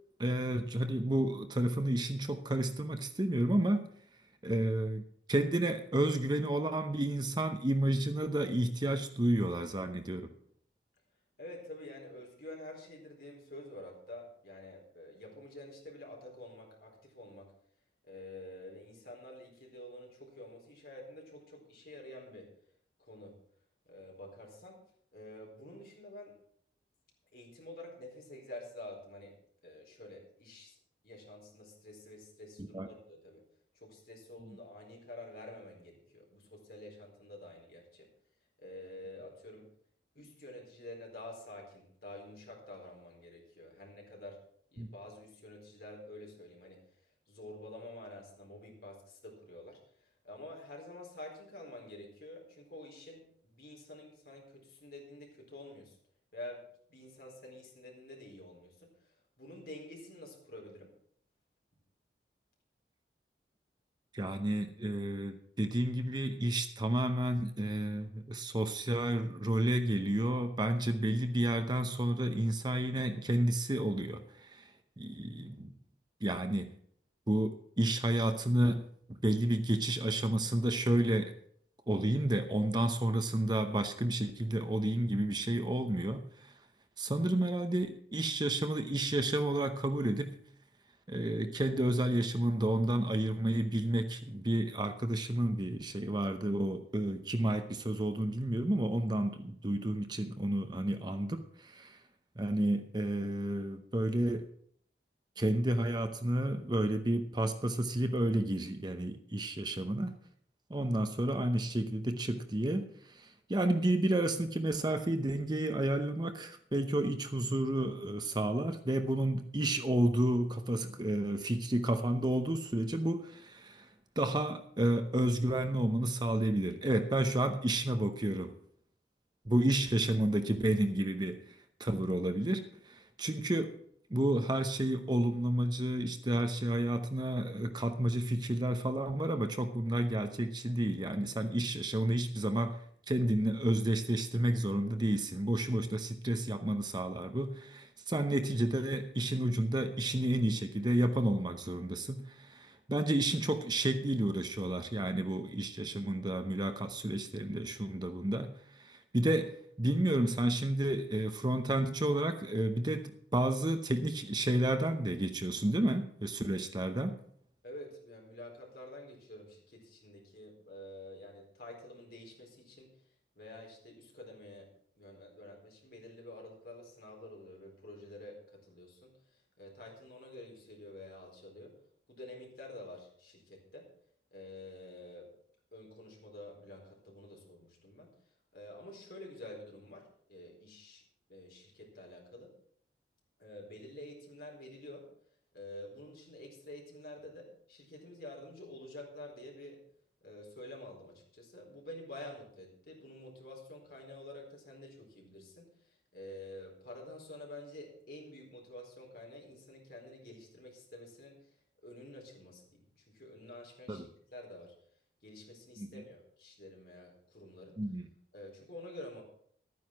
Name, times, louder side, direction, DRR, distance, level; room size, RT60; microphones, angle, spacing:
voice 1, 0.2-3.9 4.4-5.0 5.3-10.3 32.7-32.9 44.8-44.9 64.1-74.6 75.0-75.7 76.2-76.7 77.3-78.8 79.1-81.3 81.9-86.5 87.0-90.4 91.1-102.0 102.4-104.4 105.4-110.1 110.7-123.9 124.2-128.5 129.5-131.4 131.8-133.7 134.1-142.8 143.1-158.5 158.8-167.2 213.9-214.1 215.8-215.9 217.8-218.1, right 1 dB, 25° right, 8 dB, 0.8 m, -31 dB
voice 2, 11.4-17.5 18.0-22.5 23.0-23.4 23.9-24.8 25.1-26.4 27.3-29.4 29.6-30.8 31.0-33.4 33.7-38.1 38.6-39.6 40.1-44.4 44.7-46.8 47.3-56.0 56.3-56.6 56.9-59.1 59.4-60.9 167.6-172.9 173.4-174.7 175.0-181.7 182.1-183.9 184.3-185.3 185.7-188.1 188.5-191.0 191.3-192.5 193.4-195.1 195.5-199.8 200.2-211.5 211.8-214.7 215.2-217.8 218.3-219.2, left 1 dB, 60° left, -1 dB, 4.3 m, -49 dB
13.0 x 9.5 x 5.9 m, 0.63 s
head